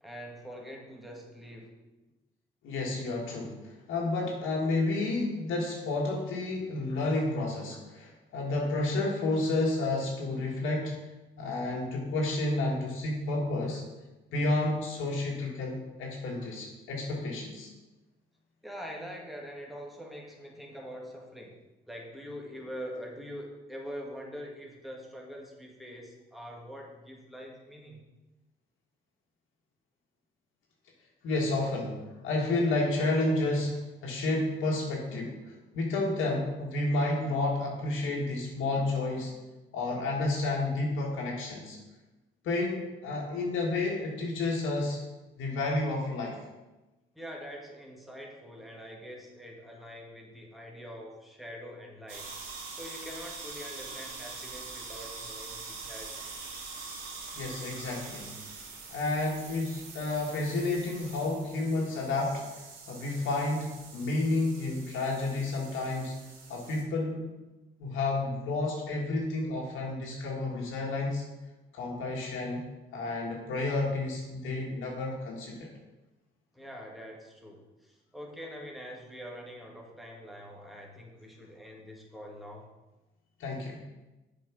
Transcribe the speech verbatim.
and forget to just live. Yes, you're true. Uh, but uh, maybe that's part of the learning process. Uh, the pressure forces us to reflect and to question and to seek purpose beyond societal con- expectations. expectations. Yeah, I like that, and it also makes me think about suffering. Like, do you ever, uh, do you ever wonder if the struggles we face are what give life meaning? Yes, often. I feel like challenges shape perspective. Without them, we might not appreciate the small joys or understand deeper connections. Pain, uh, in a way, teaches us the value of life. Yeah, that's insightful, and I guess it aligns with the idea of shadow and light. So you cannot fully understand happiness without knowing the sadness. Yes, exactly. And it's uh, fascinating how humans adapt. Uh, we find meaning in tragedy sometimes. Uh, people who have lost everything often discover resilience, compassion, and priorities they never considered. Yeah, that's true. Okay, Naveen, as we are running out of time now, I think we should end this call now. Thank you.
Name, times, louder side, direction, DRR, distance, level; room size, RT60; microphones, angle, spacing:
voice 1, 0.0-1.7 18.6-21.6 21.9-28.0 47.2-52.3 52.7-56.5 76.5-82.7, equal, ahead, -1 dB, 1.9 m, -44 dB
voice 2, 2.6-11.0 11.4-13.8 14.3-17.7 31.2-39.3 39.7-41.8 42.4-45.0 45.4-46.4 57.3-58.4 58.9-66.2 66.5-67.3 67.8-71.2 71.7-72.7 72.9-75.7 83.4-83.8, left 2 dB, 80° left, -2 dB, 1.6 m, -31 dB
sound 1, 52.1-66.8, right 4 dB, 85° right, 1.7 m, -44 dB
7.7 x 4.8 x 6.0 m, 1.1 s
cardioid pair, 90°, 20 cm